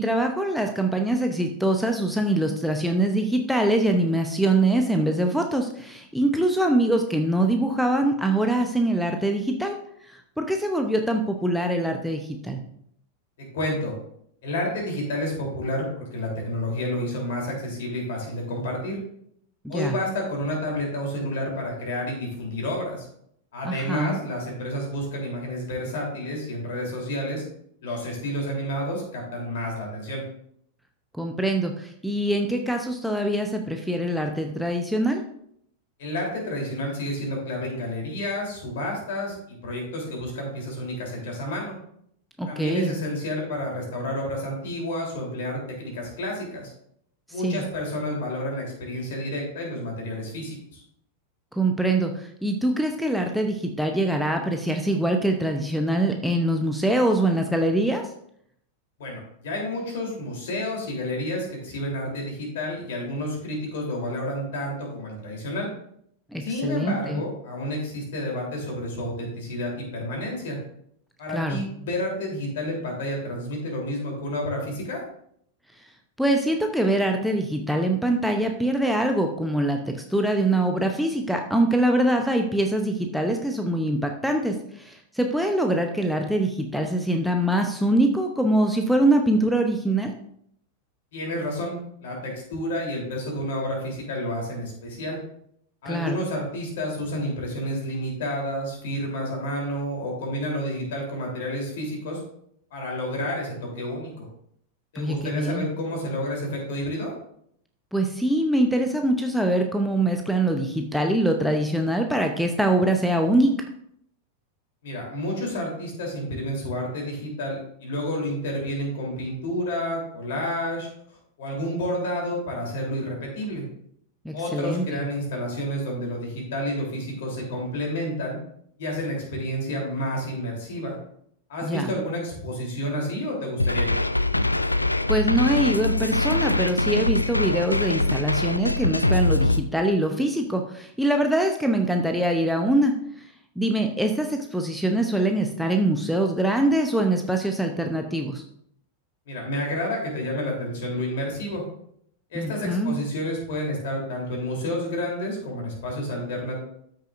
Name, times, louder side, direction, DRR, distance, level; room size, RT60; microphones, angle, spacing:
voice 1, 0.0-9.8 10.1-12.6 19.6-19.9 23.6-24.2 31.2-35.2 42.4-42.9 47.4-47.6 51.5-58.1 66.3-67.2 71.3-71.6 76.2-79.8 80.1-90.1 95.8-96.2 104.9-105.7 107.9-113.5 124.2-125.0 131.6-131.9 135.1-143.3 143.6-148.4 152.3-153.0, right 1 dB, ahead, 3 dB, 0.7 m, -23 dB
voice 2, 13.4-13.9 14.4-19.0 19.7-23.0 23.5-27.4 27.8-30.2 36.0-41.7 42.4-46.7 47.3-50.8 59.0-65.7 66.4-70.6 71.2-75.0 91.1-95.2 95.8-102.2 102.7-104.3 104.9-107.1 114.8-120.9 121.4-123.6 124.3-128.4 128.8-131.0 131.5-133.9 149.3-151.6 152.3-156.6, left 1 dB, 55° left, -1 dB, 3.4 m, -30 dB
sound 1, 133.6-139.6, left 2 dB, 85° left, 0.3 m, -23 dB
13.0 x 6.4 x 2.6 m, 0.70 s
figure-of-eight pair, 90°, 0 cm